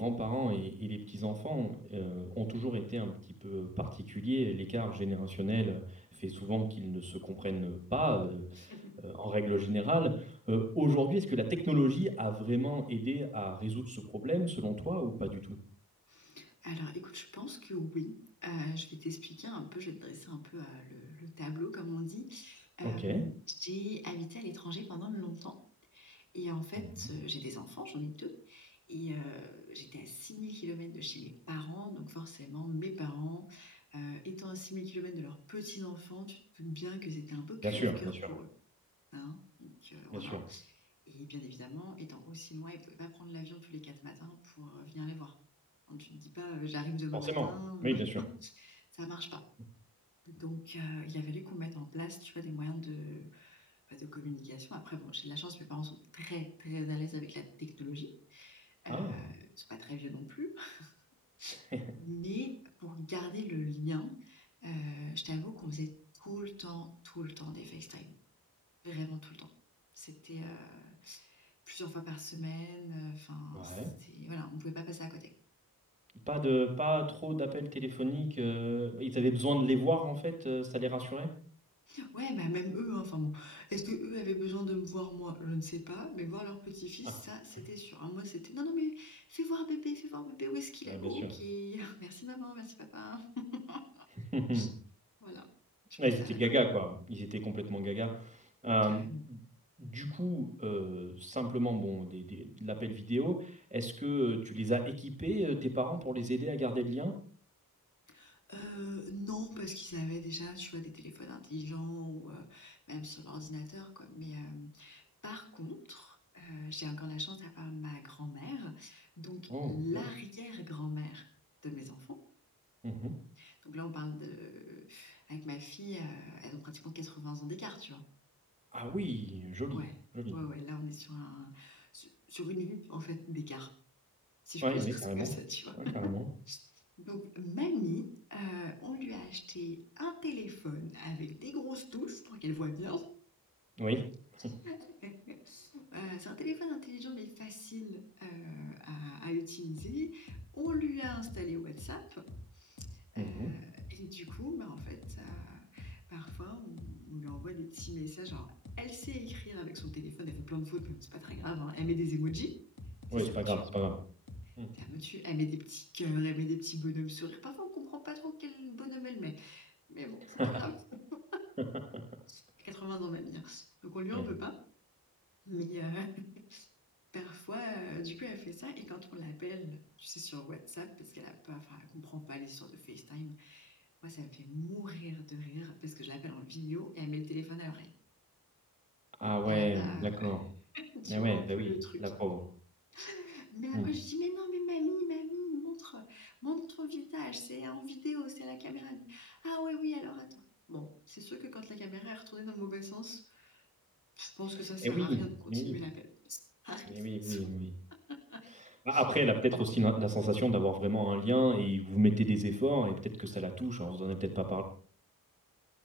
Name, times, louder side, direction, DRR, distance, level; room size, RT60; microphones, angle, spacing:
voice 1, 0.0-3.1 3.4-8.7 9.0-15.6 22.8-23.2 37.6-38.2 40.1-40.4 47.1-47.5 47.8-48.2 58.9-59.3 61.7-61.8 73.5-73.9 76.3-81.3 90.9-91.3 94.3-94.7 96.0-99.4 99.8-107.1 119.5-120.0 122.8-123.1 128.7-129.8 130.1-130.4 134.6-135.3 135.8-136.3 143.8-144.0 144.4-144.5 153.2-153.5 163.1-164.0 164.6-164.7 170.3-170.6 171.9-172.0 174.1-174.2 189.2-190.4 191.1-191.7 192.0-192.4 193.7-193.9 204.8-205.8 206.9-207.7 208.9-214.6, equal, 20° right, 3 dB, 5.8 m, -33 dB
voice 2, 8.6-8.9 16.1-25.5 25.9-38.5 39.1-40.8 41.1-45.3 45.9-49.4 50.2-60.9 61.4-61.6 62.0-62.5 62.8-65.9 66.2-68.0 68.8-69.5 69.9-75.3 81.9-94.0 94.5-94.7 95.2-95.5 96.0-96.4 98.9-99.3 108.1-121.2 121.6-122.2 123.4-128.0 129.7-130.0 130.3-133.7 134.5-136.1 136.5-136.7 137.0-143.1 144.4-152.2 152.5-158.5 158.8-162.5 163.1-163.7 164.7-171.4 172.3-174.6 175.4-176.7 177.1-187.9 189.4-190.3 190.7-192.1 192.9-200.4 200.7-203.6 204.2-206.4 206.6-207.5 208.1-208.4 208.9-209.0, left 2 dB, 50° left, 3 dB, 3.4 m, -41 dB
sound 1, 149.8-149.9 150.3-151.4 151.8-151.9 152.3-152.4 152.8-152.9 153.3-153.4 153.8-153.9 154.3-154.4 154.8-155.4 155.8-155.9 156.3-156.4 156.8-156.9 157.3-157.4 157.8-157.9 158.3-159.4 159.8-159.9 160.3-160.4 160.8-160.9 161.3-161.4 161.8-161.9 162.3-162.4 162.8-163.4 163.8-163.9 164.3-164.4 164.8-164.9, left 2 dB, 70° left, 2.7 m, -45 dB
28.5 x 14.0 x 3.5 m, 0.41 s
wide cardioid pair, 50°, 38 cm